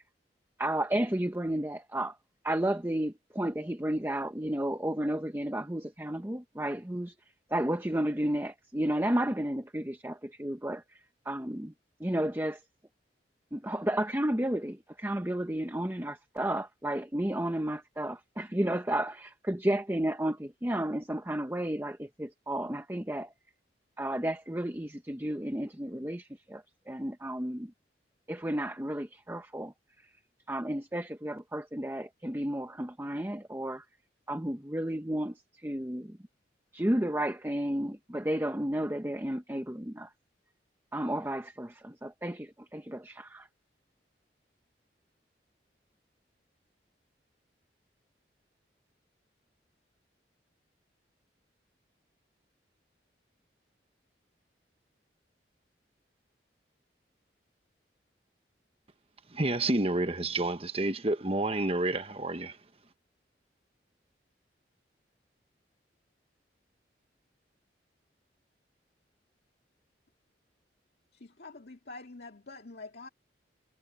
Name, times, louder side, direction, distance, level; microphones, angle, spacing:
voice 1, 0.6-2.2 2.4-7.1 7.5-10.8 11.3-11.7 12.0-12.6 13.5-23.3 24.0-27.7 28.3-29.7 30.5-33.8 34.3-36.2 36.7-40.1 40.9-43.5, right 1 dB, 15° right, 0.9 m, -32 dB
voice 2, 59.3-62.6, right 2 dB, 35° right, 1.2 m, -29 dB
voice 3, 71.1-73.1, left 3 dB, 65° left, 2.1 m, -46 dB
head